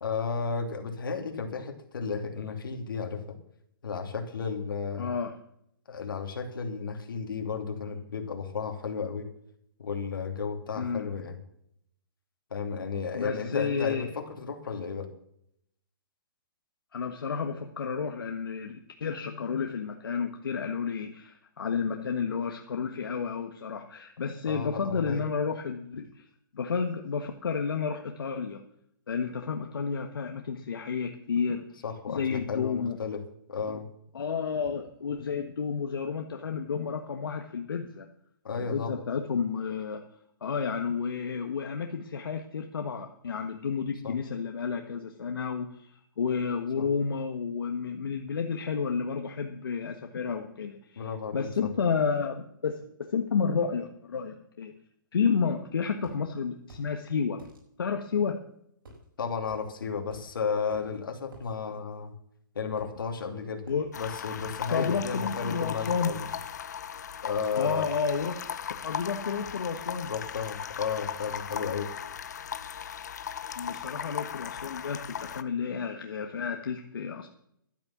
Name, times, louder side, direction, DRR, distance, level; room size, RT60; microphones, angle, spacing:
voice 1, 0.0-3.4 3.8-5.1 5.9-9.3 9.8-11.4 12.5-15.1 24.4-25.3 31.8-33.2 33.5-33.8 38.4-39.0 44.0-44.1 46.8-46.9 51.0-51.5 59.2-62.1 62.5-63.7 64.0-66.2 67.2-67.9 70.1-71.9, left 5 dB, 75° left, 4 dB, 2.8 m, -33 dB
voice 2, 5.0-5.3 10.8-11.1 13.1-14.1 16.9-26.3 26.5-28.6 29.1-31.7 32.1-33.0 34.1-38.1 38.6-40.0 40.4-52.8 53.1-54.7 55.1-57.4 57.8-58.4 63.7-63.9 64.7-66.1 67.5-68.6 68.8-70.1 73.6-77.3, left 6 dB, 90° left, 4 dB, 1.4 m, -31 dB
sound 1, 56.0-56.2 56.7-56.9 57.4-57.6 58.9-59.1 59.5-59.6 60.1-60.3 60.7-60.9 61.3-61.5 62.8-63.3 63.7-63.9 64.4-64.6 65.2-65.5 66.0-66.2, right 1 dB, 75° right, 5.9 m, -50 dB
sound 2, 63.9-75.4, left 8 dB, 50° left, 0.7 m, -38 dB
12.5 x 8.8 x 7.3 m, 0.72 s
hypercardioid pair, 180°, 12 cm